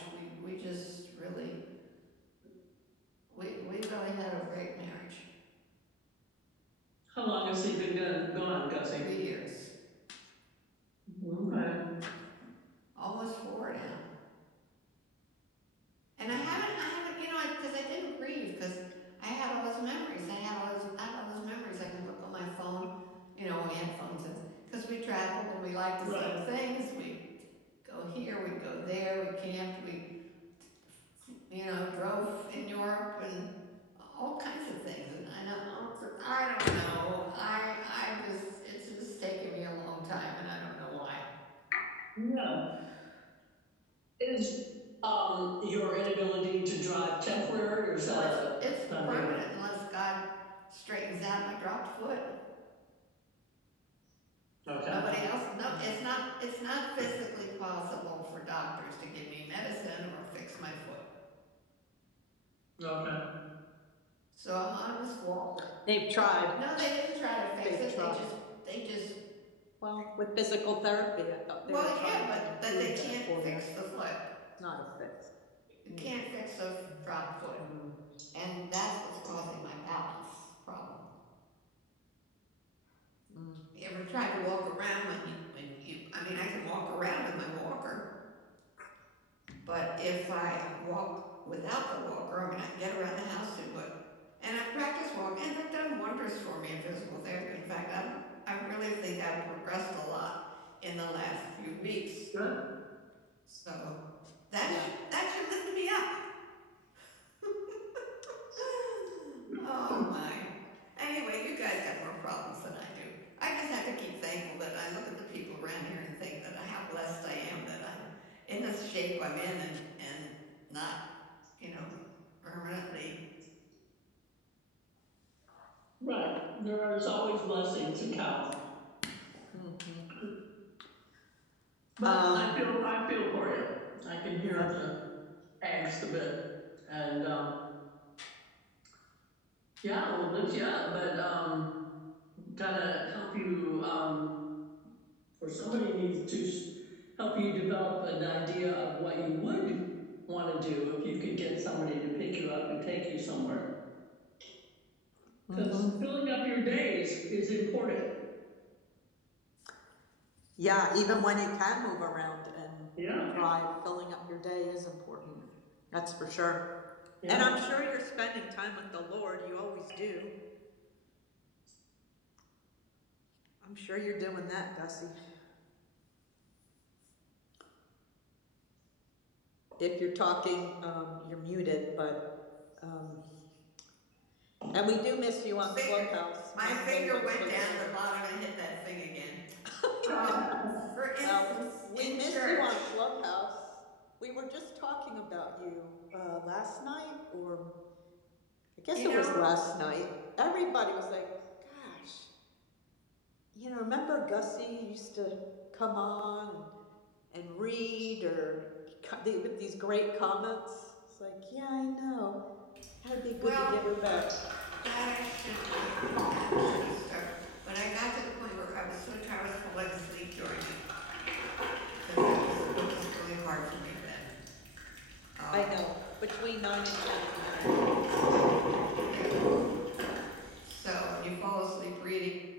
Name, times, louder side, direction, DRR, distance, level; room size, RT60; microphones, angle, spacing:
voice 1, 0.0-1.6 3.3-5.3 9.0-9.7 13.0-14.0 16.2-18.8 19.2-22.9 23.3-24.4 24.7-27.3 27.8-30.0 30.9-33.5 34.0-41.2 42.8-43.2 48.1-50.3 50.7-52.3 54.9-61.0 64.4-65.6 66.6-68.3 68.6-69.1 71.7-74.2 75.8-77.6 78.3-81.0 83.7-88.0 89.6-91.1 91.5-93.9 94.4-102.3 103.5-104.0 104.5-106.2 106.9-107.2 107.4-110.5 111.0-113.1 113.4-120.3 120.7-121.0 121.6-121.9 122.4-123.2 185.8-186.0 186.5-189.4 190.1-190.3 191.0-191.6 192.0-192.9 199.0-199.3 213.4-213.7 214.8-220.7 222.0-224.3 225.4-225.7 229.1-229.4 230.6-232.3, right 1 dB, 80° right, -3 dB, 0.8 m, -38 dB
voice 2, 7.1-9.0 11.1-11.8 26.0-26.3 42.2-42.6 44.2-44.5 45.0-48.5 48.9-49.3 54.6-55.0 62.8-63.2 102.3-102.6 109.5-109.6 109.9-110.0 126.0-128.4 130.1-130.3 132.0-133.7 134.0-134.9 135.6-136.3 136.9-137.5 139.8-141.6 142.4-144.3 145.4-146.6 147.2-149.8 150.3-153.6 154.4-154.5 155.6-158.1 163.0-163.3 167.2-167.4 184.6-184.7 190.1-190.4 208.0-208.1 211.2-211.3 228.3-228.4, equal, 50° right, -6 dB, 1.3 m, -34 dB
voice 3, 16.3-16.6 36.6-36.8 41.7-42.1 54.9-55.2 55.7-56.0 57.0-57.1 60.5-60.6 65.9-66.9 67.6-68.2 69.8-73.7 74.6-75.1 75.9-76.1 77.6-77.9 83.3-83.6 88.8-88.9 89.5-89.6 90.5-90.8 104.2-104.3 104.6-104.9 125.5-125.7 126.4-126.5 129.5-130.0 130.8-130.9 132.0-132.5 134.4-134.7 138.2-138.4 139.8-139.9 155.5-155.9 159.7-159.8 160.6-162.9 163.3-165.4 165.9-166.6 167.3-170.3 173.6-175.4 179.8-182.2 182.8-183.2 184.7-187.9 189.6-190.1 191.2-191.5 191.9-193.6 194.2-197.7 198.8-200.1 200.4-201.3 201.7-202.3 203.6-205.4 205.7-206.7 207.3-208.6 209.0-210.9 211.2-212.4 213.0-214.3 215.5-215.6 225.5-228.5, left 4 dB, 60° left, 5 dB, 0.3 m, -35 dB
sound 1, 212.8-231.2, equal, 25° right, 0.5 m, -34 dB
4.1 x 3.7 x 2.6 m, 1.5 s
head